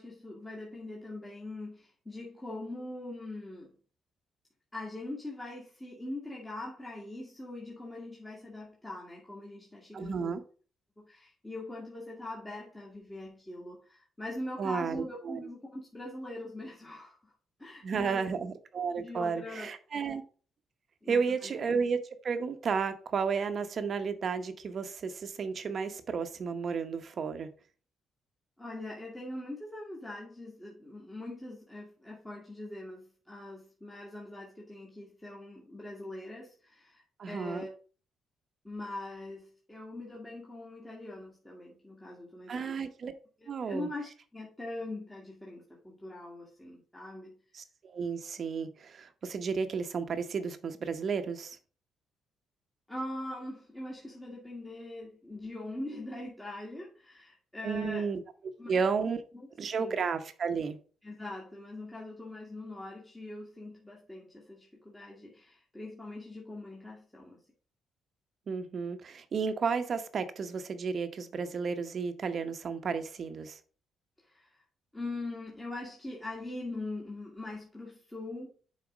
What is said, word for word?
Isso vai depender também de como a gente vai se entregar para isso e de como a gente vai se adaptar, né, como a gente tá chegando Aham. e o quanto você tá aberta a viver aquilo. Mas no meu caso, Claro. eu convivo com muitos brasileiros mesmo. Claro, De claro. outra É, de eu outra ia te país. eu ia te perguntar qual é a nacionalidade que você se sente mais próxima morando fora? Olha, eu tenho muitas amizades, mu muitas é é forte dizer, mas as maiores amizades que eu tenho aqui são brasileiras, Aham. eh, mas eu me dou bem com italianos também, que no caso eu tô na Itália. Ai, que Eu não legal. acho que tenha tanta diferença cultural assim, sabe. Sim, sim. Você diria que eles são parecidos com os brasileiros? Hã, eu acho que isso vai depender de onde da Itália, eh, Hum, da mas região sim, geográfica ali. exato, mas no caso eu tô mais no norte e eu sinto bastante essa dificuldade, principalmente de comunicação, assim. Uhum. E em quais aspectos você diria que os brasileiros e italianos são parecidos? Hum, eu acho que ali no mais para o sul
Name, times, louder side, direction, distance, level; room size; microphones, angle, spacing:
voice 1, 0.0-3.7 4.7-10.4 11.0-17.3 17.6-18.3 19.0-20.0 21.0-21.5 28.6-37.7 38.6-42.8 43.4-47.3 52.9-58.1 58.6-58.8 59.3-59.5 59.7-60.0 61.0-67.4 74.3-74.6 74.9-78.5, left 2 dB, 10° left, 1.8 m, -42 dB
voice 2, 9.9-10.4 14.6-15.5 17.8-20.2 21.1-27.5 37.2-37.6 42.5-43.1 43.5-43.9 47.5-51.6 57.6-58.2 58.7-59.2 59.6-60.8 68.5-73.6, right 5 dB, 50° right, 0.9 m, -32 dB
7.2 x 4.2 x 4.9 m
cardioid pair, 90°, 0 cm